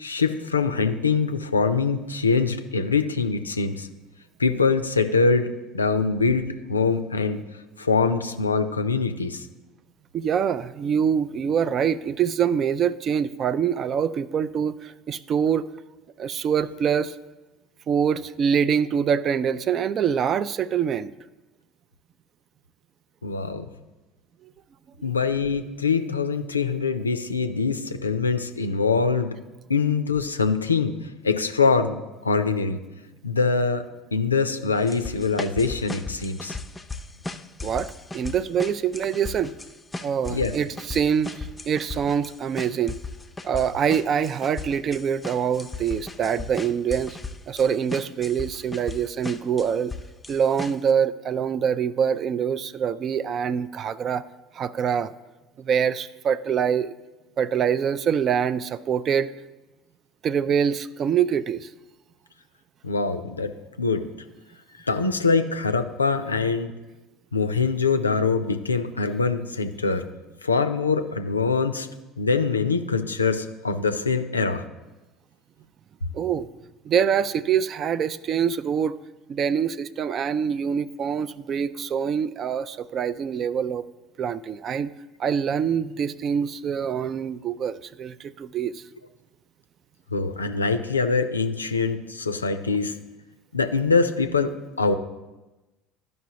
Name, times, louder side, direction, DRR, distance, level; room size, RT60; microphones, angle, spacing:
voice 1, 0.0-3.9 4.4-7.4 7.8-9.5 23.2-23.7 25.0-29.3 29.7-32.8 33.2-33.8 34.1-36.6 40.3-40.5 62.8-64.1 64.8-66.7 67.3-70.1 70.4-71.9 72.2-74.6 90.1-92.9 93.5-94.9, left 4 dB, 85° left, 9 dB, 0.4 m, -24 dB
voice 2, 10.1-15.7 16.2-17.2 17.9-21.1 37.6-39.5 40.0-43.0 43.4-47.2 47.5-49.9 50.3-54.3 54.5-55.1 55.6-56.9 57.4-59.3 60.2-61.7 76.1-76.5 76.9-79.0 79.3-83.9 84.2-84.9 85.2-88.8, right 7 dB, 40° right, 16 dB, 0.3 m, -25 dB
sound 1, 34.9-50.9, left 3 dB, 15° left, 0.5 m, -36 dB
12.5 x 5.3 x 2.9 m, 1.1 s
figure-of-eight pair, 65°, 0 cm